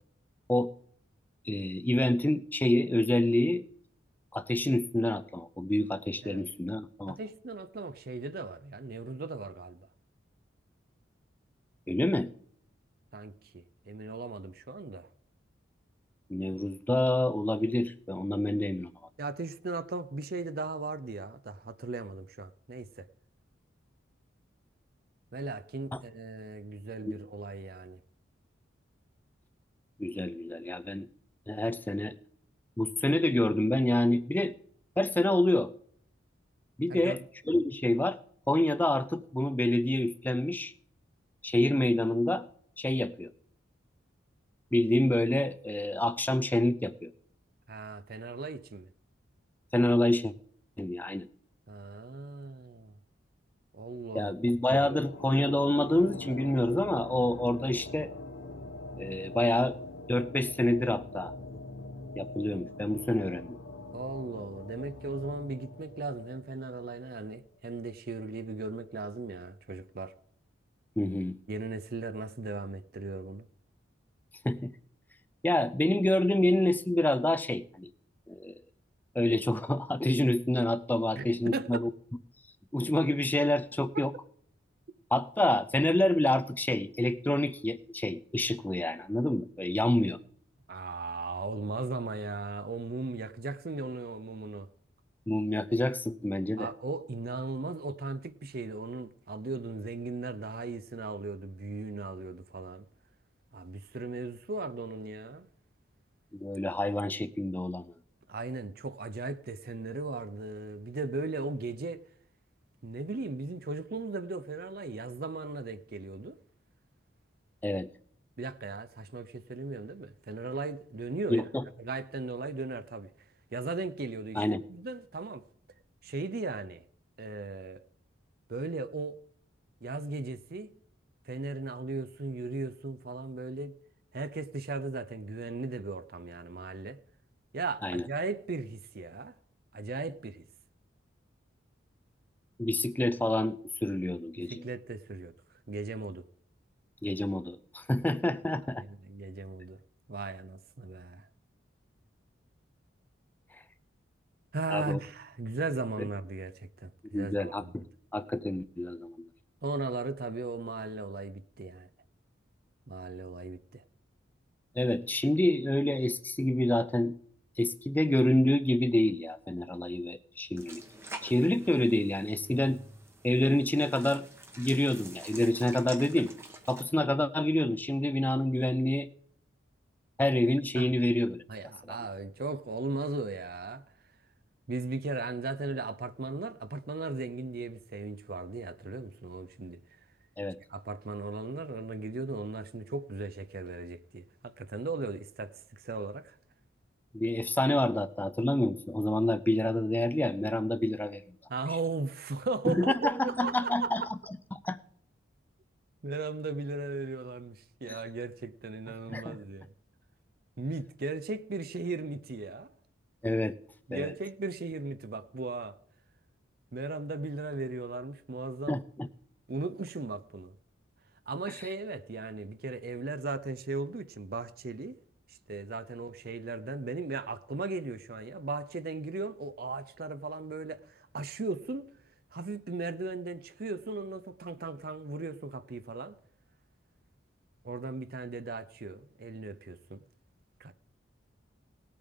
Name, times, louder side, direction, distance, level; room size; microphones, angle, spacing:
voice 1, 1.5-3.6 4.3-7.2 11.9-12.3 16.3-18.9 25.9-26.0 27.0-27.2 30.0-31.1 31.5-32.1 32.8-34.5 35.0-35.7 36.8-37.2 37.5-38.2 38.5-40.7 41.4-42.4 42.8-43.3 44.7-47.1 49.7-50.3 50.8-51.3 54.1-58.1 59.0-59.8 60.1-61.3 62.2-63.6 71.0-71.4 74.4-74.7 75.4-77.9 78.3-78.6 79.2-81.9 82.7-84.1 85.1-90.2 95.3-96.7 106.3-107.9 117.6-117.9 121.3-121.6 124.4-124.6 137.8-138.0 142.6-144.6 147.0-148.8 154.7-155.0 157.1-157.8 158.1-159.3 164.8-167.2 167.6-170.8 171.2-172.8 173.2-174.3 174.6-176.3 176.7-179.1 180.2-181.4 181.9-182.0 190.4-190.6 197.1-201.2 202.7-204.0 204.5-204.8 207.9-208.0 209.1-209.4 213.2-213.5 213.9-214.1 218.7-219.1, left 1 dB, 10° left, 0.4 m, -28 dB
voice 2, 7.1-9.9 13.1-15.1 19.2-23.1 25.3-28.0 36.9-37.2 47.7-48.9 51.7-53.0 53.7-54.3 54.8-55.0 63.9-70.1 71.5-73.5 81.2-81.8 90.7-94.7 96.6-102.8 103.5-105.5 108.3-112.0 112.8-116.4 118.4-121.5 121.8-123.1 123.5-124.4 124.7-125.4 126.0-126.8 127.2-127.8 128.5-129.2 129.8-130.7 131.3-133.8 134.1-137.0 137.5-139.3 139.7-140.4 144.4-145.3 145.7-146.3 148.8-149.8 150.1-151.3 154.5-157.7 159.6-161.9 162.9-163.8 180.8-180.9 181.5-183.8 184.7-189.8 190.7-196.4 201.5-203.9 206.0-209.7 210.6-212.7 213.9-215.8 216.7-218.8 219.5-220.5 221.3-225.0 225.5-231.9 232.3-236.2 237.6-240.0 240.6-240.7, right 3 dB, 50° right, 0.6 m, -37 dB
sound 1, 54.8-67.3, left 2 dB, 75° left, 1.2 m, -43 dB
sound 2, 170.6-176.8, right 2 dB, 15° right, 1.0 m, -47 dB
19.0 x 8.6 x 3.6 m
head